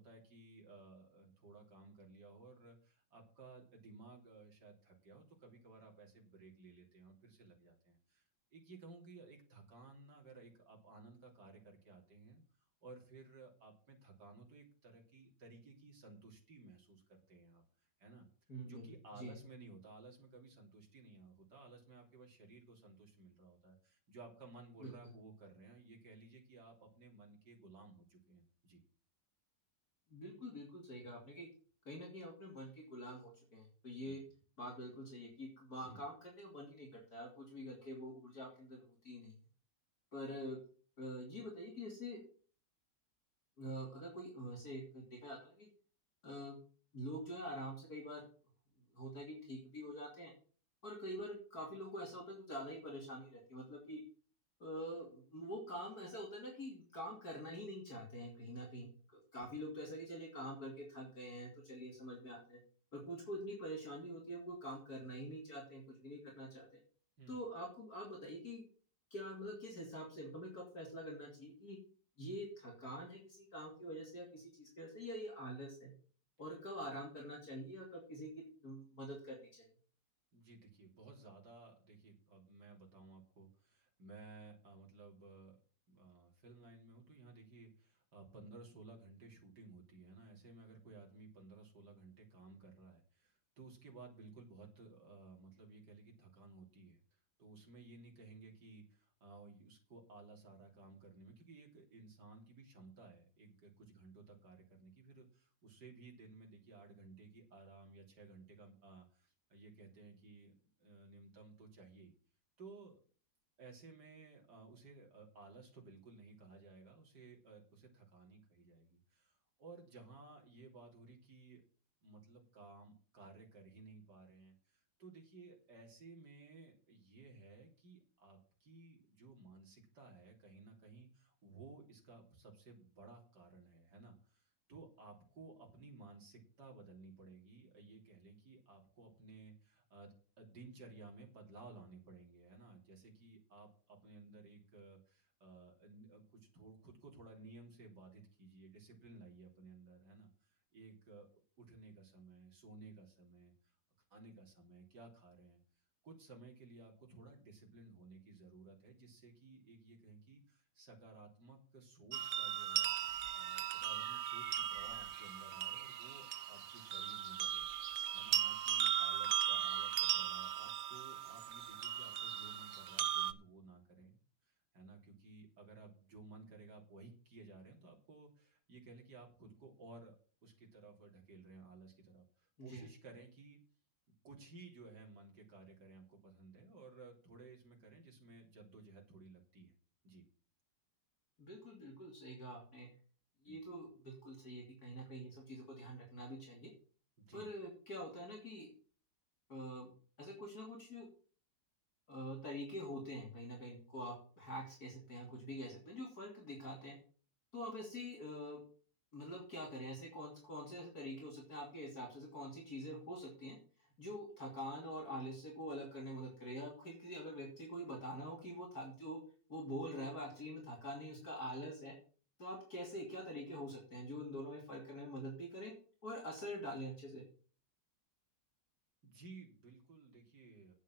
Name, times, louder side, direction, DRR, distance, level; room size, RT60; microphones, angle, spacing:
voice 1, 0.0-8.3 8.5-12.4 12.8-17.6 18.0-18.3 18.7-28.8 35.8-36.0 67.2-67.3 80.3-85.6 85.9-97.0 97.4-110.5 110.8-112.1 112.6-113.0 113.6-121.6 122.0-151.3 151.6-153.5 154.1-155.6 156.0-167.7 168.1-180.2 180.4-183.6 184.2-189.7 190.0-190.2 193.5-193.6 197.2-197.5 229.0-230.7, right 3 dB, 60° right, 0 dB, 3.7 m, -57 dB
voice 2, 18.5-19.3 24.8-25.1 30.1-31.5 31.9-34.2 34.6-39.3 40.1-40.6 41.0-42.2 43.6-45.7 46.2-46.6 46.9-48.2 48.9-50.3 50.8-54.0 54.6-62.6 62.9-66.8 67.3-68.7 69.1-71.8 72.2-75.9 76.4-79.7 182.6-182.9 191.4-192.9 193.4-196.7 197.3-198.7 199.5-199.9 200.2-201.1 202.1-207.0 207.5-208.6 209.1-213.6 214.0-219.2 219.5-221.9 222.4-225.7 226.0-227.2, equal, 55° left, 0 dB, 3.4 m, -46 dB
sound 1, 162.1-173.3, right 11 dB, 85° right, 0.6 m, -37 dB
9.5 x 7.3 x 7.6 m, 0.41 s
omnidirectional pair, 2.0 m